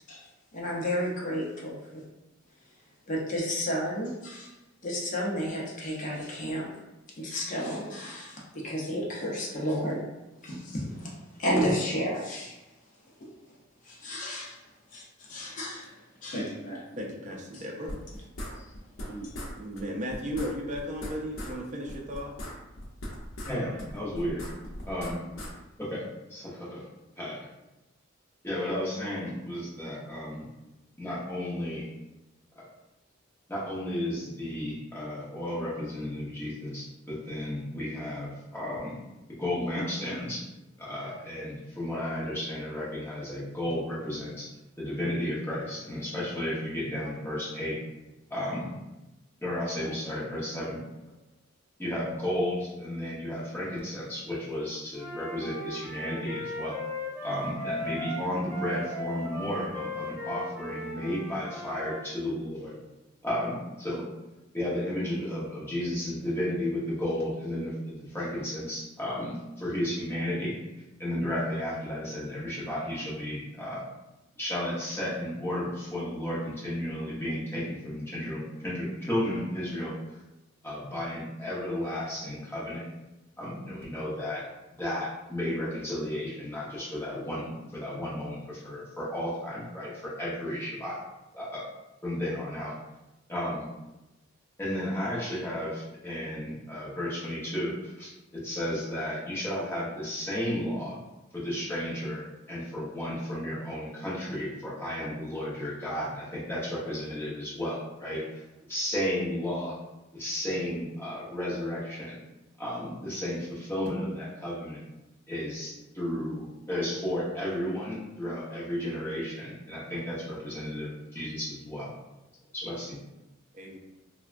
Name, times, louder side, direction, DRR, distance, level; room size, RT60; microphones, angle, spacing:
voice 1, 0.5-2.0 3.1-4.5 4.8-6.7 7.2-10.1 10.4-11.1 11.4-12.6 13.2-13.3 13.9-14.6 14.9-15.9 16.2-16.8 17.5-17.6 18.5-18.6 19.0-19.3, equal, 40° left, -3 dB, 0.6 m, -32 dB
voice 2, 17.0-18.2 19.6-22.3 123.5-123.8, equal, 40° right, 0 dB, 0.4 m, -35 dB
sound 1, 17.9-19.1 19.3-19.5 19.8-19.9 20.1-21.5 21.9-23.5 23.8-25.5, equal, 90° left, 0.6 m, -38 dB
voice 3, 23.4-24.4 24.9-25.2 25.8-26.0 26.3-26.8 27.2-27.5 28.4-30.5 31.0-31.9 32.6-32.7 33.5-39.0 39.3-40.4 40.8-44.5 44.8-47.8 48.3-48.7 49.4-50.8 51.8-56.8 57.2-62.7 63.2-64.1 64.5-70.5 71.0-73.9 74.4-79.9 80.6-82.8 83.4-84.4 84.8-91.0 91.3-91.6 92.0-92.7 93.3-93.7 94.6-101.0 101.3-109.8 110.1-112.2 112.6-114.8 115.3-121.9 122.5-123.0, left 1 dB, 10° left, -8 dB, 0.8 m, -33 dB
Wind instrument woodwind instrument, 54.9-62.0, left 1 dB, 10° right, 1.1 m, -37 dB
3.3 x 2.2 x 2.4 m, 0.98 s
head